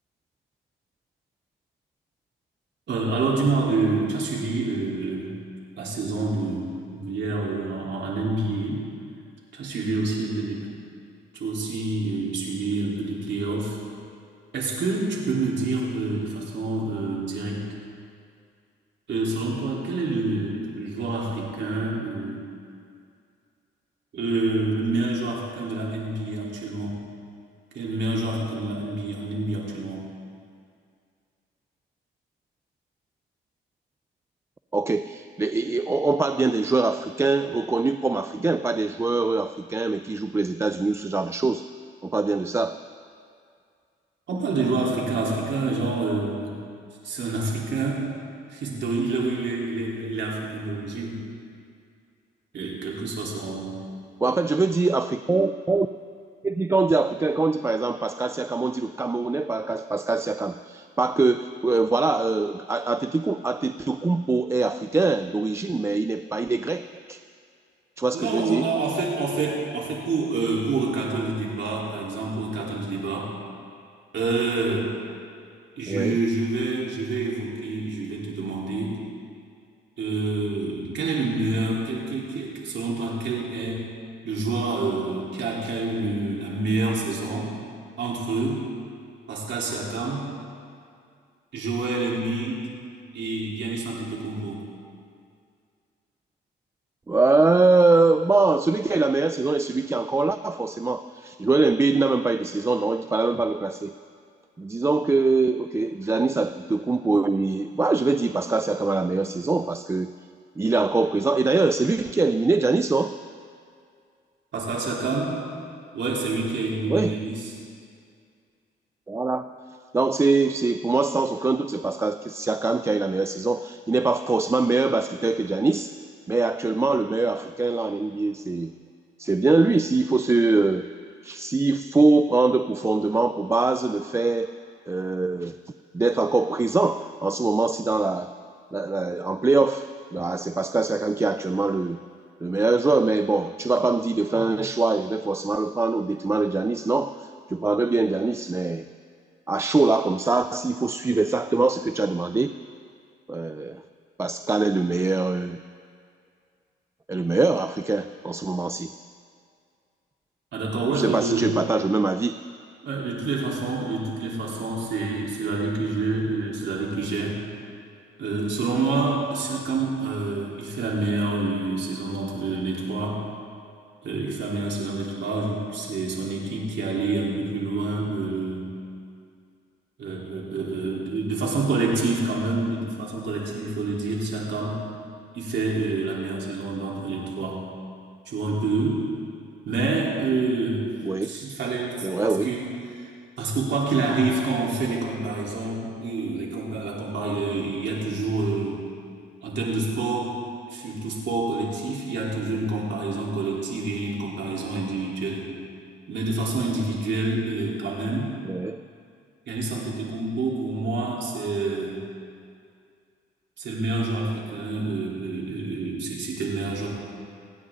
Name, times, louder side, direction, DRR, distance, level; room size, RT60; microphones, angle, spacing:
voice 1, 2.9-5.3 5.8-8.8 9.5-10.7 11.3-13.8 14.5-17.7 19.1-22.5 24.1-27.0 27.7-30.1 44.3-46.6 47.0-48.0 48.5-51.2 52.5-53.8 68.1-73.3 74.1-74.9 75.8-79.0 80.0-83.8 84.2-87.5 88.0-88.6 89.3-90.3 91.5-92.6 93.1-94.6 114.5-115.4 115.9-117.5 160.5-161.5 162.8-167.4 168.2-173.2 174.0-178.7 180.0-184.8 185.3-187.6 188.3-189.0 189.7-192.7 192.9-193.1 193.4-198.8 199.4-200.4 200.7-205.5 206.1-208.4 209.5-212.0 213.6-216.9, right 3 dB, 65° right, -3 dB, 3.7 m, -27 dB
voice 2, 34.7-41.6 42.0-42.8 54.2-55.9 56.4-66.8 67.1-67.2 68.0-68.7 75.9-76.2 97.1-103.9 104.6-110.1 110.6-113.2 116.9-117.2 119.1-119.5 119.9-125.9 126.3-128.7 129.2-130.9 131.2-134.5 134.9-135.6 135.9-138.3 138.7-142.0 142.4-148.9 149.5-152.5 153.3-153.8 154.2-155.6 157.1-158.9 160.9-162.4 191.0-191.3 192.0-192.5 208.4-208.8, right 3 dB, 15° right, 10 dB, 0.3 m, -23 dB
26.0 x 9.8 x 3.8 m, 2.2 s
cardioid pair, 90°, 20 cm